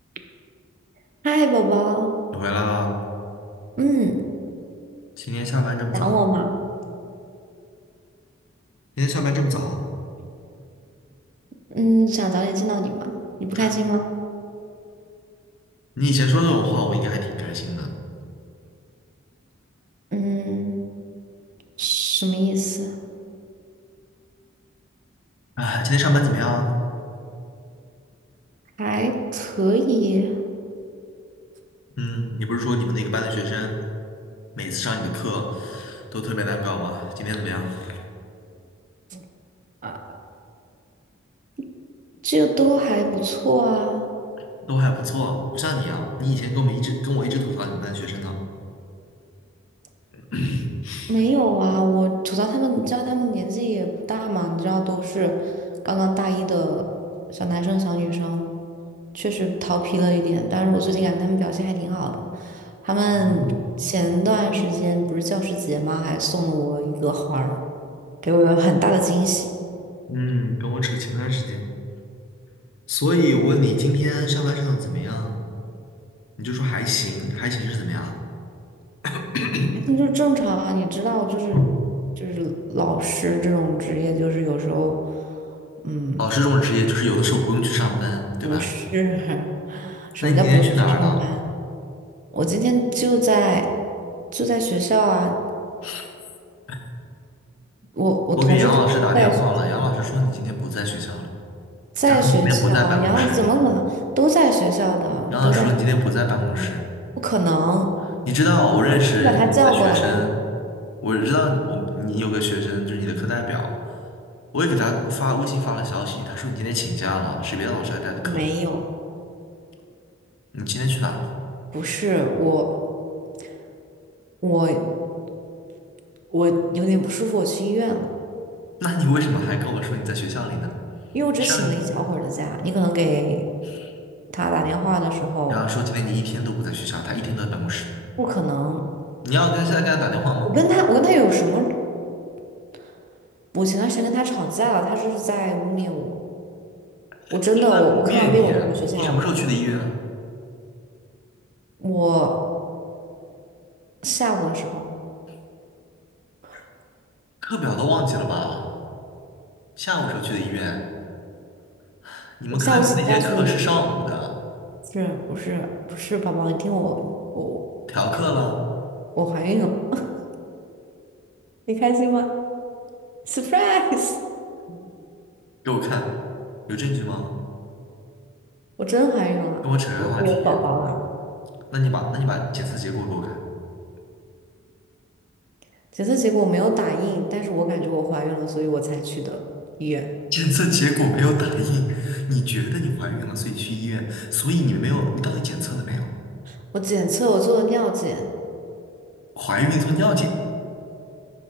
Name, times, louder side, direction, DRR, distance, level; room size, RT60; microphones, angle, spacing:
voice 1, 1.2-2.1 3.8-4.2 6.0-6.5 11.7-13.1 13.4-14.1 20.1-20.8 21.8-22.9 28.8-30.3 39.1-39.2 39.8-40.0 42.2-44.0 51.1-55.4 55.8-56.9 57.3-58.5 59.1-67.5 68.2-69.5 79.9-81.7 82.2-85.2 85.8-86.2 88.4-91.4 92.3-93.7 94.3-95.4 98.0-98.8 99.1-99.3 99.7-99.9 102.0-105.7 107.2-107.9 109.2-110.2 118.2-118.8 121.7-122.8 123.4-123.5 124.4-125.0 126.3-128.1 131.1-133.4 134.3-135.6 138.2-138.8 140.4-141.7 143.5-146.1 147.3-149.2 151.8-152.4 154.0-154.9 156.4-156.6 162.5-163.7 164.9-167.6 169.2-170.1 171.7-172.3 173.3-174.2 178.8-179.6 180.0-181.0 185.9-189.4 189.8-190.1 196.5-198.3, right 2 dB, 40° right, 6 dB, 0.5 m, -21 dB
voice 2, 2.3-3.0 5.2-6.1 9.0-9.9 13.5-13.7 16.0-17.9 25.6-26.7 32.0-33.8 34.6-38.0 44.7-48.3 50.1-51.1 63.1-63.8 70.1-71.7 72.9-75.4 76.4-78.1 79.0-79.8 81.5-81.7 86.2-88.7 90.2-91.3 95.8-96.1 96.7-96.8 98.4-101.3 102.1-103.4 105.3-106.9 108.3-110.4 111.0-113.7 114.5-118.4 120.5-121.3 128.8-130.7 131.4-131.8 133.6-133.9 135.5-137.9 139.2-140.5 147.3-148.7 149.0-149.9 156.5-156.6 157.4-158.7 159.8-160.8 162.0-164.4 167.9-168.6 175.6-176.1 176.7-177.3 179.6-180.6 181.7-183.4 190.3-196.1 199.4-200.3, left 1 dB, 85° left, 5 dB, 0.7 m, -23 dB
10.0 x 4.3 x 4.0 m, 2.6 s
head